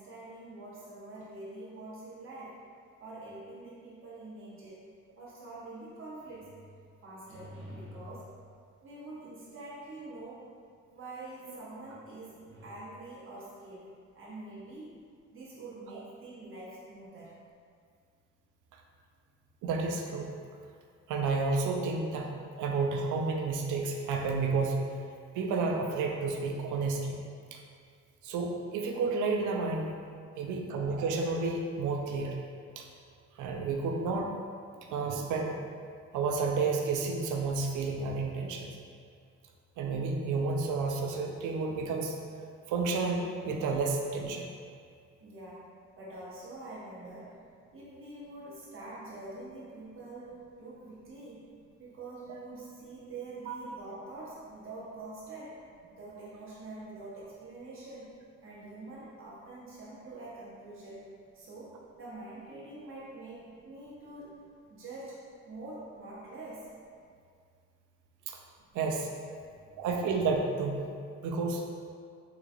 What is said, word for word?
understanding what someone really wants in life, or helping the people in nature, or solving the conflicts faster because we would instantly know why someone is angry or scared, and maybe this would make the life smoother. That is true. And I also think that about how many mistakes happen because people are afraid to speak honestly. So if you could write the mind, maybe communication would be more clear, and we could not uh, spend hours or days guessing someone's feeling and intentions. And maybe humans or our society would become functional with a less tension. Yeah, but also I wonder if we would start judging the people too quickly because we would see their the raw thoughts without constant, without emotional, without explanation, and human often jump to a conclusion. So the mind reading might make me to judge more, not less. Yes, I feel that too because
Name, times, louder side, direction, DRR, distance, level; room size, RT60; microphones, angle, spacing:
voice 1, 0.0-2.6 3.0-4.8 5.2-8.3 8.8-10.5 10.9-15.0 15.3-17.4 34.7-34.9 45.2-47.4 47.7-51.4 51.8-55.6 55.9-58.1 58.4-64.4 64.7-66.7 69.4-69.8, right 2 dB, 45° right, -8 dB, 1.1 m, -45 dB
voice 2, 19.6-20.3 21.1-22.3 22.6-24.8 25.3-27.2 27.5-27.6 28.2-29.9 30.3-32.4 32.8-32.9 33.4-34.3 34.9-35.6 36.1-38.7 39.8-42.2 42.7-44.5 53.5-53.6 68.3-68.4 68.7-69.1 69.8-70.8 71.2-71.6, right 4 dB, 80° right, 1 dB, 0.5 m, -31 dB
3.7 x 3.0 x 2.4 m, 2.2 s
cardioid pair, 90°, 30 cm